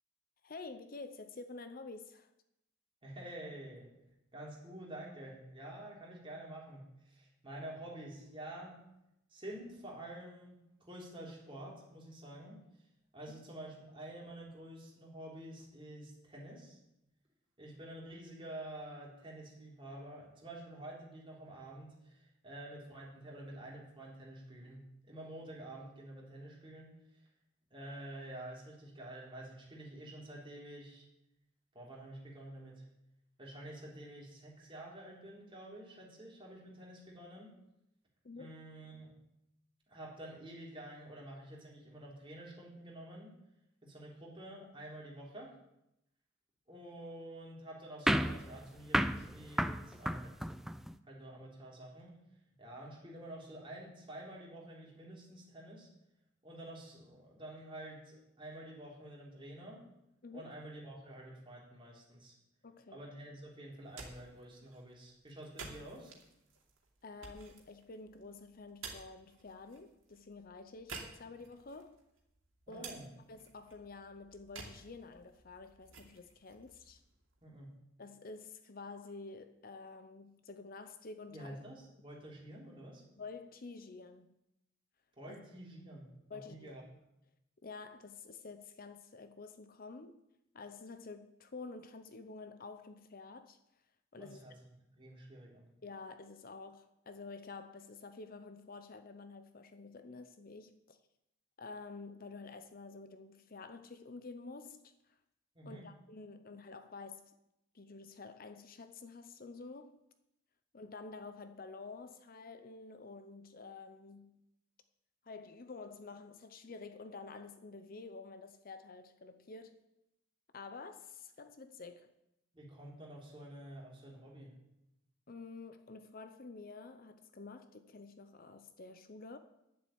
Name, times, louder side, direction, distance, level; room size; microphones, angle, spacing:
voice 1, 0.4-2.3 13.3-13.4 38.2-38.5 60.2-60.5 62.6-63.0 67.0-72.0 72.7-72.9 73.3-77.0 78.0-81.6 83.2-84.3 85.3-85.4 86.3-86.8 87.6-90.2 90.5-93.6 94.1-94.4 95.8-101.0 101.6-104.9 105.6-107.3 107.7-110.0 110.7-114.4 115.2-119.8 120.5-122.1 125.3-129.4, left 3 dB, 45° left, 0.7 m, -49 dB
voice 2, 3.0-3.9 4.3-8.9 9.3-12.6 13.1-16.8 17.6-27.2 27.7-31.1 31.7-32.9 33.4-37.5 38.3-39.1 39.9-43.3 43.8-45.6 46.7-50.5 51.1-52.2 52.6-55.9 56.4-59.9 60.3-62.4 62.9-66.1 72.7-73.1 77.4-77.7 81.3-83.0 85.2-86.8 94.1-94.5 94.9-95.7 105.5-105.9 122.5-124.5, right 1 dB, 25° right, 3.7 m, -49 dB
sound 1, 48.1-50.9, equal, ahead, 0.4 m, -33 dB
sound 2, 63.7-77.6, right 4 dB, 90° right, 2.5 m, -53 dB
10.5 x 7.5 x 8.7 m
head